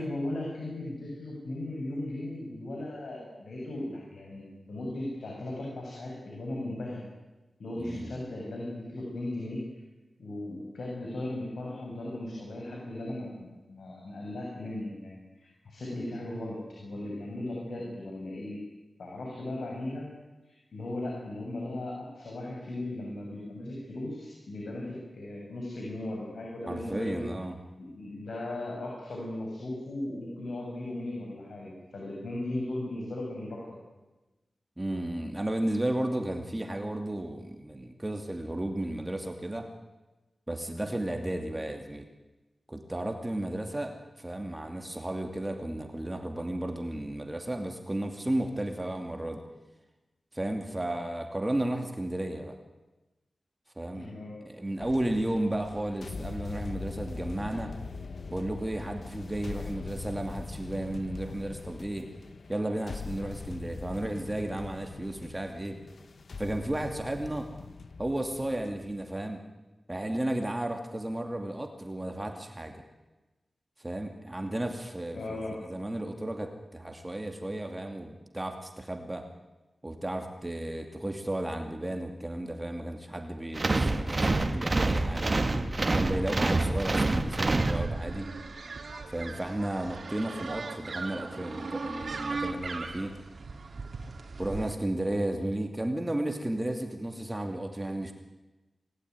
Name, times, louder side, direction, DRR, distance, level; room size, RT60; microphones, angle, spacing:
voice 1, 0.0-7.0 7.6-9.7 10.2-18.6 19.0-20.1 20.4-27.2 27.8-33.8 53.9-54.4 75.1-75.6, left 1 dB, 85° left, -2 dB, 7.6 m, -37 dB
voice 2, 7.8-8.1 26.7-27.6 34.8-39.7 40.5-42.0 42.7-49.4 50.3-52.6 53.8-54.1 54.4-57.7 58.3-62.1 62.5-65.8 66.4-67.5 68.0-69.4 69.9-72.8 73.8-79.2 79.8-85.4 85.9-88.2 89.1-93.1 94.4-98.1, right 1 dB, 15° right, 4 dB, 2.5 m, -33 dB
sound 1, 54.8-69.1, left 4 dB, 65° left, 1.2 m, -42 dB
sound 2, 83.6-88.3, right 2 dB, 35° right, 1.9 m, -27 dB
sound 3, 87.4-94.7, right 4 dB, 65° right, 3.0 m, -38 dB
27.5 x 19.5 x 9.7 m, 1.1 s
wide cardioid pair, 105°, 0 cm